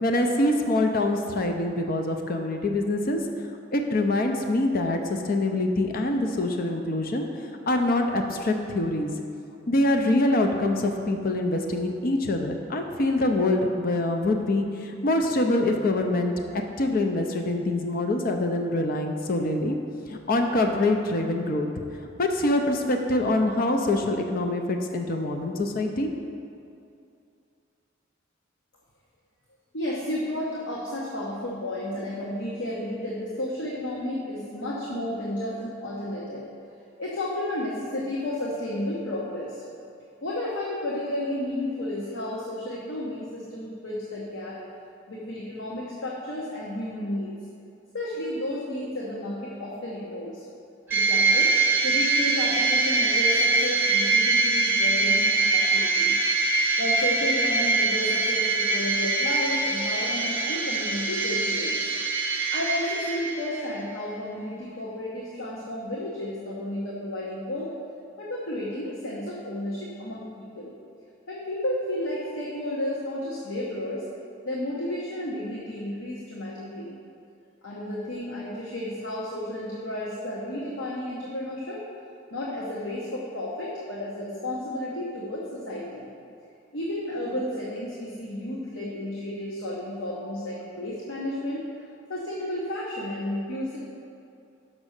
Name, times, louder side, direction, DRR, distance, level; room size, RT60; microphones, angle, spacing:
voice 1, 0.0-3.2 3.7-7.2 7.7-9.1 9.7-19.8 20.1-21.7 22.2-26.1, left 2 dB, 50° left, 4 dB, 0.5 m, -25 dB
voice 2, 29.7-36.4 37.0-39.6 40.2-44.6 45.1-47.3 47.9-50.4 50.9-51.5 51.8-56.1 56.6-61.9 62.5-67.7 68.2-70.7 71.3-74.0 74.4-76.9 77.6-81.8 82.3-86.1 86.7-91.7 92.1-93.8, left 1 dB, 80° left, -5 dB, 1.0 m, -32 dB
sound 1, 50.9-63.7, right 3 dB, 10° right, 0.8 m, -23 dB
6.1 x 5.4 x 6.4 m, 2.6 s
head